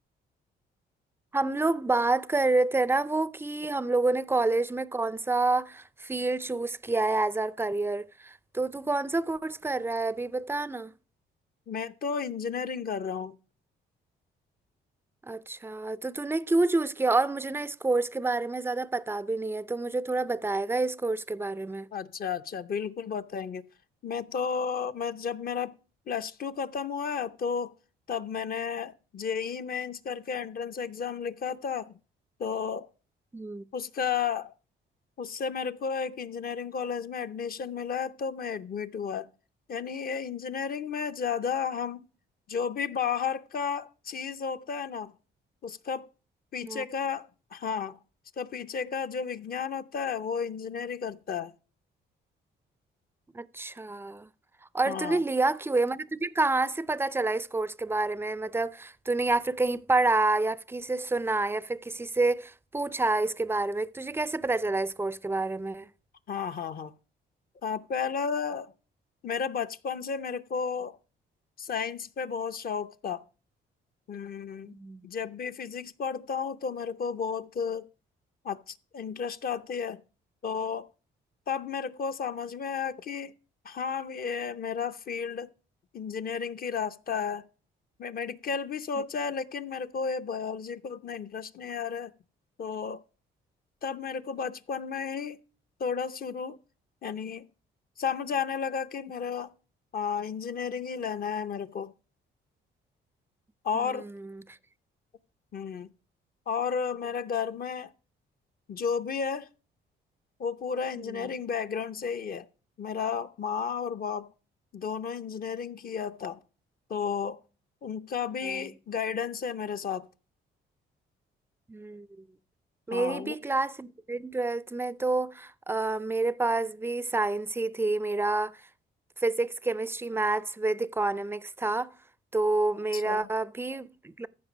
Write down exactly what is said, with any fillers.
हम लोग बात कर रहे थे ना वो कि हम लोगों ने कॉलेज में कौन सा फील्ड चूज किया है एज आर करियर। तो तू कौन सा कोर्स कर रहा है अभी बता ना। मैं तो इंजीनियरिंग कर रहा हूँ। अच्छा तो तूने क्यों चूज किया, और मुझे ना इस कोर्स के बारे में ज्यादा पता भी नहीं है, तो मुझे थोड़ा बताएगा इस कोर्स के बारे में। अच्छा अच्छा, बिल्कुल बताएंगे। मैं तो मैं जब मेरा प्लस टू खत्म हुआ तो तब मैंने जेई मेंस करके एंट्रेंस एग्जाम लिखा था। तो हम्म। उसका उससे मेरे को एक इंजीनियरिंग कॉलेज में एडमिशन मिला है, तो मैं एडमिट हुआ। यानी ये इंजीनियरिंग में ज़्यादा हम जो भी बाहर का चीज़ होता है ना, उसका पीछे हाँ। का, हाँ, उसका पीछे का जो विज्ञान होता है वो इंजीनियरिंग करता है। अच्छा, और तूने हाँ। लिया क्यों है, मतलब तुझे कहाँ से पता चला इस कोर्स के बारे में, मतलब तूने या फिर कहीं पढ़ा या फिर किसी से सुना या फिर किसी से पूछा इसके बारे में, तुझे कैसे पता चला इस कोर्स के बारे में। हाँ हाँ हाँ। हाँ, पहला मेरा बचपन से मेरे को साइंस पे बहुत शौक था। हम्म, जब भी फिजिक्स पढ़ता हूँ तो मेरे को बहुत अच्छा इंटरेस्ट आती है। तो तब मेरे को समझ में आया कि हाँ, ये मेरा फील्ड इंजीनियरिंग की रास्ता है। मैं मेडिकल भी सोचा है, लेकिन मेरे को ये बायोलॉजी पे उतना इंटरेस्ट नहीं आ रहा है। तो तब मेरे को बचपन में ही थोड़ा शुरू, यानी समझ आने लगा कि मेरा इंजीनियरिंग ही लेना है मेरे को। और हम्म। हम्म और मेरे घर में जो भी है वो पूरा हम्म। इंजीनियरिंग बैकग्राउंड से ही है। मेरा माँ और बाप दोनों इंजीनियरिंग किया था, तो उनका भी हाँ। गाइडेंस है मेरे साथ। हम्म। हाँ मेरी भी वो। क्लास इलेवन ट्वेल्थ में तो अ, मेरे पास भी साइंस ही थी। मेरा physics chemistry maths with economics था। तो अच्छा। मेरा भी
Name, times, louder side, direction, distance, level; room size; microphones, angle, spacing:
voice 1, 1.3-10.9 15.2-21.9 33.3-33.6 46.6-46.8 53.3-54.3 54.7-65.9 74.7-75.0 103.7-104.4 111.0-111.3 118.4-118.7 121.7-122.3 122.9-128.6 129.2-131.9 132.3-134.3, right 2 dB, 10° right, 0.4 m, -28 dB
voice 2, 11.7-13.3 21.9-23.6 24.0-25.7 26.1-27.7 28.1-31.9 32.4-32.9 33.7-34.5 35.2-39.3 39.7-42.1 42.5-45.1 45.6-46.1 46.5-48.0 48.4-51.5 54.9-55.2 66.3-66.9 67.6-68.7 69.2-71.0 71.6-73.2 74.1-74.8 75.0-77.9 78.4-80.0 80.4-80.9 81.5-83.3 83.6-85.5 85.9-87.4 88.0-92.1 92.6-93.0 93.8-95.4 95.8-96.6 97.0-97.5 98.0-99.5 99.9-101.9 103.6-104.1 105.5-105.9 106.5-107.9 108.7-109.5 110.4-112.5 112.8-114.3 114.7-116.4 116.9-117.4 117.8-120.1 122.9-123.4 132.9-133.3, left 6 dB, 50° left, 0.6 m, -33 dB
14.5 x 5.3 x 5.1 m
cardioid pair, 90°, 20 cm